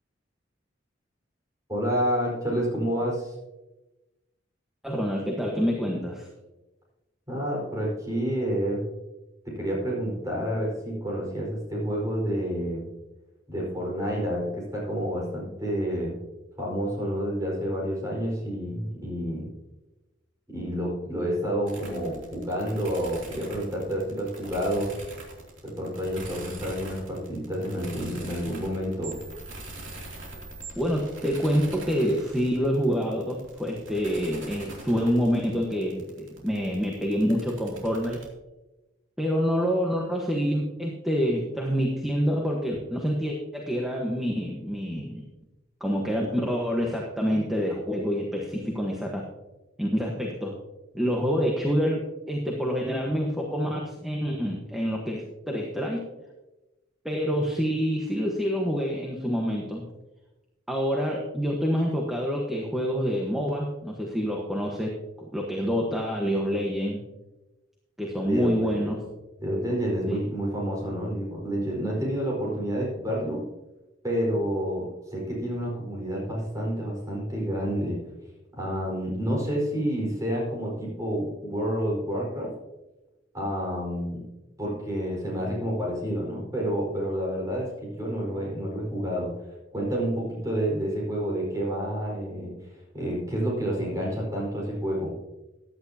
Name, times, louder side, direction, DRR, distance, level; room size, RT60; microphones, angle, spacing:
voice 1, 1.7-3.3 7.3-8.9 9.4-12.8 13.5-16.1 16.6-19.5 20.5-24.9 25.6-29.2 68.2-68.9 69.4-73.4 74.0-78.0 78.5-82.5 83.3-84.2 84.6-89.3 89.7-92.5 92.9-95.1, equal, 20° right, -3 dB, 4.6 m, -29 dB
voice 2, 4.8-6.3 30.7-38.2 39.2-45.2 45.8-49.2 49.8-50.5 50.9-56.0 57.0-59.9 60.7-64.9 65.2-67.0 68.0-69.0 70.1-70.2, equal, ahead, -1 dB, 1.2 m, -27 dB
sound 1, 21.7-38.3, right 2 dB, 85° right, 2.9 m, -43 dB
15.0 x 11.0 x 2.8 m, 1.0 s
head